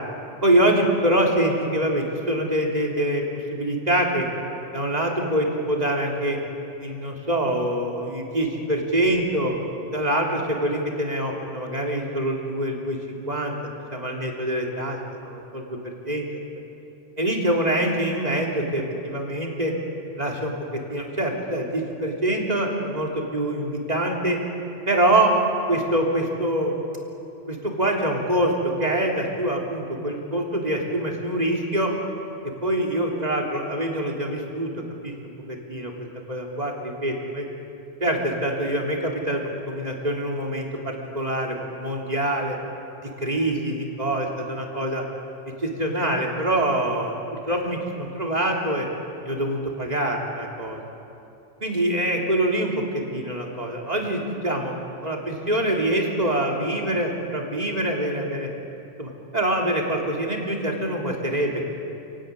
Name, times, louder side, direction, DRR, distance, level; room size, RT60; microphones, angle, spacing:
voice 1, 0.4-4.3 4.7-6.4 6.8-9.5 9.9-13.5 13.9-15.0 15.2-16.3 17.2-19.7 20.2-24.4 24.9-25.3 25.7-26.7 27.5-31.9 32.6-34.7 35.0-35.9 36.3-37.5 38.0-42.6 43.2-45.0 45.6-47.2 47.5-48.9 49.3-50.8 51.6-52.8 53.1-58.5 59.0-61.6, right 1 dB, 35° right, -1 dB, 3.7 m, -25 dB
29.0 x 17.5 x 9.9 m, 2.8 s
omnidirectional pair, 1.2 m